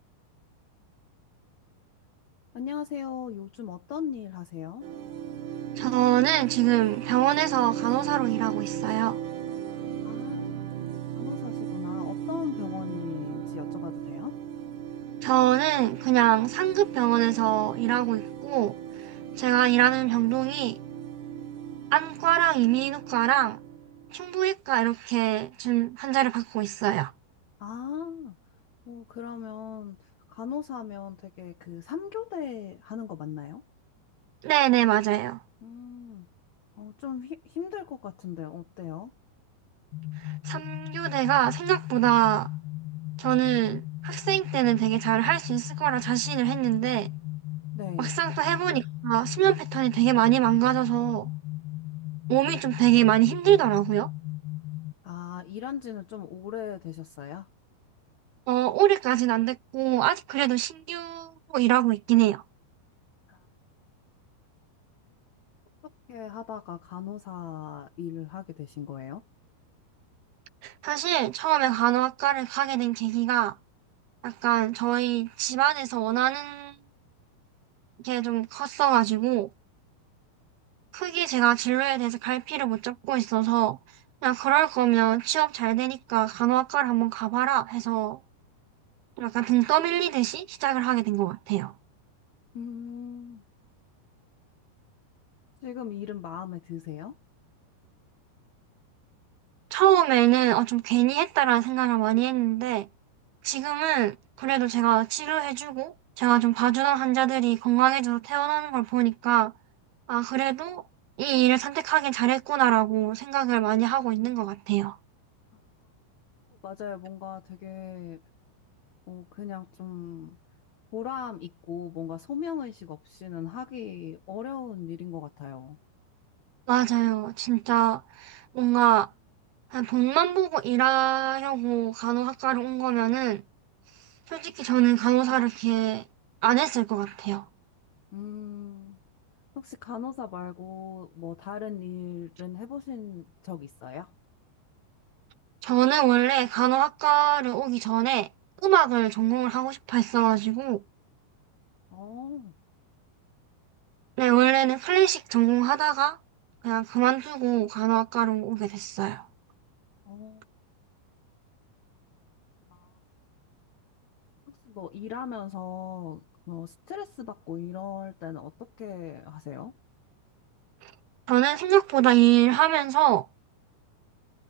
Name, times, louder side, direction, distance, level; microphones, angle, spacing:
voice 1, 2.5-4.9 10.0-10.7 11.1-14.4 27.6-28.4 28.9-33.6 35.6-36.3 36.8-39.1 47.7-48.2 55.0-57.5 63.3-63.4 66.1-69.2 92.5-93.4 95.6-97.2 115.5-115.6 116.6-118.2 119.1-120.4 120.9-125.8 138.1-139.0 139.6-144.1 151.9-152.5 160.1-160.5 162.7-162.9 164.5-169.7, left 9 dB, 60° left, 2.0 m, -38 dB
sound 1, 4.8-24.4, right 10 dB, 60° right, 2.4 m, -36 dB
voice 2, 5.8-9.2 15.2-20.8 21.9-23.6 24.1-27.1 34.4-35.4 40.2-42.5 43.2-47.1 48.0-51.3 52.3-54.1 58.5-62.4 70.6-73.6 74.2-76.8 78.0-79.5 80.9-83.8 84.2-88.2 89.2-91.7 99.7-102.9 103.4-109.5 110.1-110.8 111.2-115.0 126.7-129.1 129.7-133.4 134.3-136.0 136.4-137.5 145.6-148.3 148.6-150.8 154.2-156.2 156.6-159.3 171.3-173.3, right 15 dB, 75° right, 2.6 m, -24 dB
sound 2, 39.9-54.9, left 22 dB, 80° left, 2.2 m, -36 dB
omnidirectional pair, 4.8 m